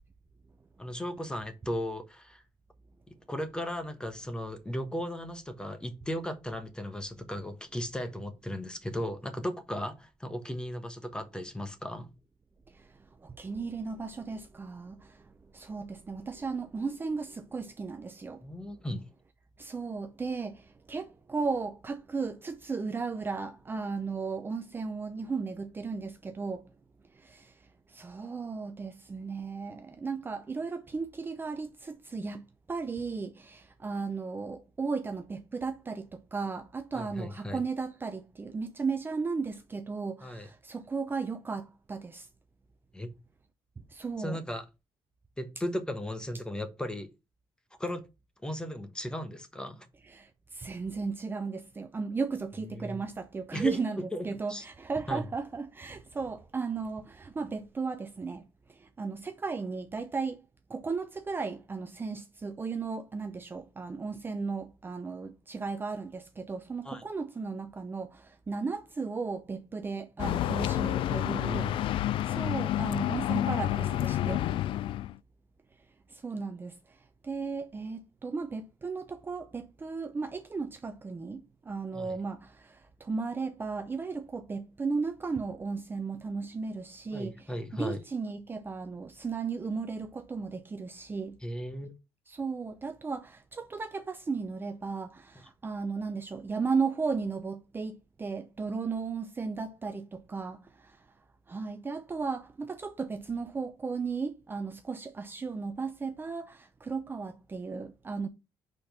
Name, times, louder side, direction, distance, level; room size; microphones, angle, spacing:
voice 1, 0.8-2.4 3.1-12.1 18.4-19.0 36.9-37.6 40.2-40.5 42.9-43.1 44.2-44.6 45.4-47.1 47.8-48.0 48.4-49.9 52.7-53.0 53.5-53.8 54.1-54.6 55.1-55.3 66.8-67.0 71.4-71.8 81.9-82.2 87.1-88.0 91.4-91.9, left 1 dB, 10° left, 1.2 m, -36 dB
voice 2, 13.2-18.4 19.6-26.6 27.1-27.5 27.9-32.4 32.7-42.3 43.9-44.4 50.1-60.4 60.7-74.5 76.1-91.4 92.3-101.0 101.5-108.3, right 4 dB, 20° right, 0.6 m, -35 dB
sound 1, 70.2-75.2, left 13 dB, 65° left, 0.4 m, -29 dB
5.2 x 4.1 x 5.9 m
cardioid pair, 120°, 9 cm